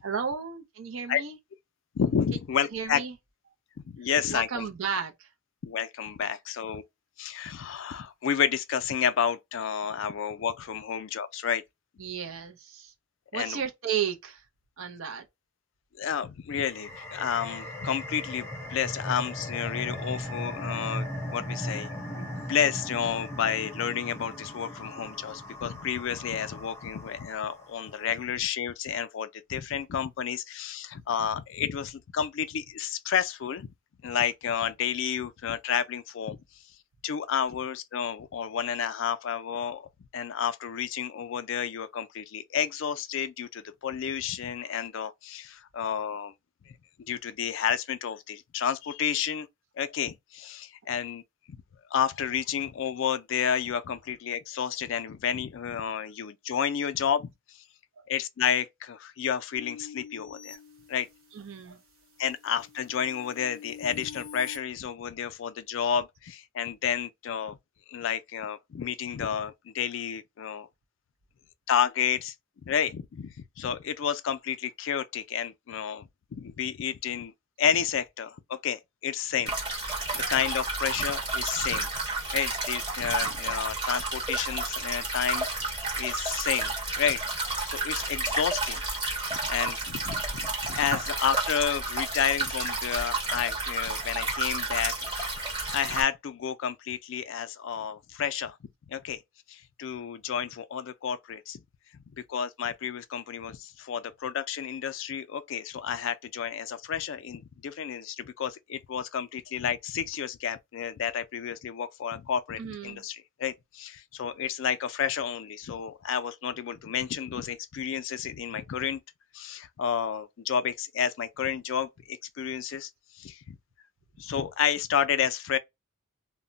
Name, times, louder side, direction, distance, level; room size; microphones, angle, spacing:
voice 1, 0.0-1.4 2.6-3.2 4.3-5.3 12.0-12.9 13.3-14.4 14.8-15.2 58.0-58.1 61.3-61.8 112.6-113.0 118.5-118.6, right 7 dB, 65° right, 0.5 m, -33 dB
voice 2, 1.9-3.0 3.8-4.7 5.6-6.8 7.2-11.6 13.3-13.6 16.0-33.7 34.0-36.4 37.0-46.3 46.7-49.5 49.8-51.2 51.9-57.6 58.1-60.6 60.9-61.1 62.2-67.6 67.9-70.7 71.7-72.3 72.6-77.3 77.6-79.5 80.1-81.9 82.3-85.5 86.0-87.2 87.7-88.8 89.2-94.9 95.7-98.6 98.9-99.2 99.5-101.6 102.2-119.0 119.3-123.6 124.2-125.6, left 8 dB, 60° left, 0.3 m, -31 dB
sound 1, 16.5-27.7, equal, 10° left, 0.6 m, -38 dB
sound 2, 59.6-61.5 62.0-64.6, left 7 dB, 90° right, 1.2 m, -46 dB
sound 3, 79.5-96.0, right 2 dB, 20° right, 1.0 m, -31 dB
2.1 x 2.1 x 3.7 m
head